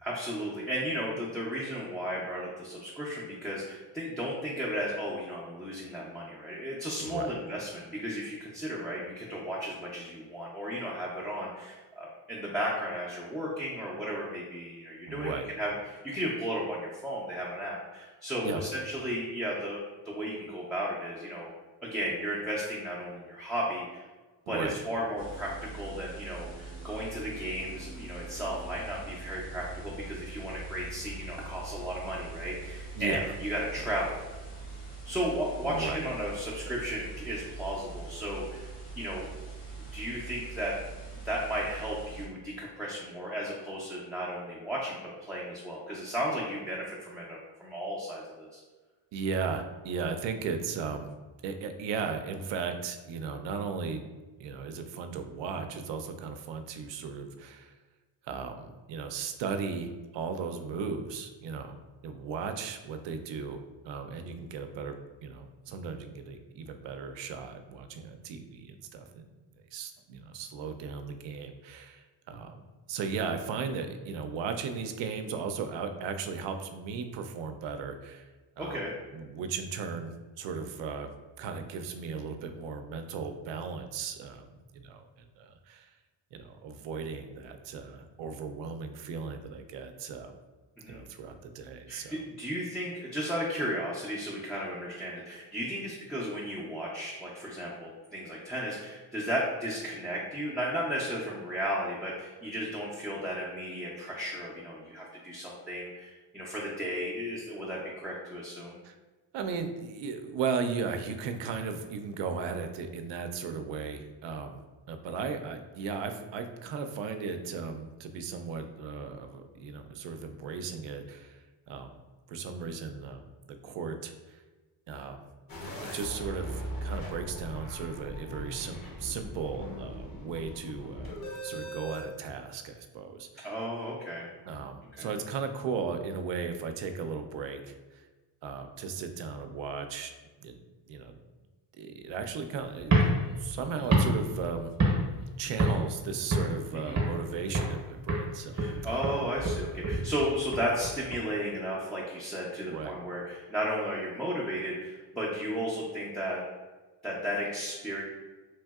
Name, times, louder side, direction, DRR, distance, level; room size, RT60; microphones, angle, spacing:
voice 1, 0.0-21.5 21.8-24.0 24.5-34.2 35.1-39.3 39.9-40.8 41.3-48.6 78.6-78.9 90.8-91.0 91.9-108.8 133.4-134.3 135.0-135.1 146.7-146.9 148.5-156.4 157.0-158.0, equal, ahead, -7 dB, 0.5 m, -34 dB
voice 2, 7.0-7.4 15.1-15.5 18.4-18.6 24.5-24.7 32.9-33.3 33.8-33.9 35.1-35.2 35.6-36.0 49.1-51.1 51.4-54.1 54.4-57.7 58.2-61.8 62.0-65.0 65.2-69.3 69.7-72.6 72.9-78.3 78.6-78.8 79.1-81.1 81.4-84.5 84.7-85.9 86.3-90.3 90.9-92.2 108.8-109.0 109.3-114.6 114.9-122.0 122.3-124.4 124.9-125.3 125.8-131.2 131.4-133.6 134.4-138.1 138.4-140.1 140.4-140.6 140.9-141.2 141.8-142.9 143.4-144.7 145.4-148.6 152.6-153.0, right 5 dB, 60° right, 7 dB, 0.5 m, -36 dB
sound 1, 25.2-42.3, right 4 dB, 80° left, 1.0 m, -43 dB
sound 2, 125.5-132.0, equal, 45° left, 0.9 m, -40 dB
sound 3, 142.8-145.3 145.6-145.9 146.3-147.2 147.5-147.8 148.1-151.2, right 1 dB, 35° right, 0.8 m, -28 dB
3.0 x 2.6 x 2.3 m, 1.2 s
supercardioid pair, 60°, 50 cm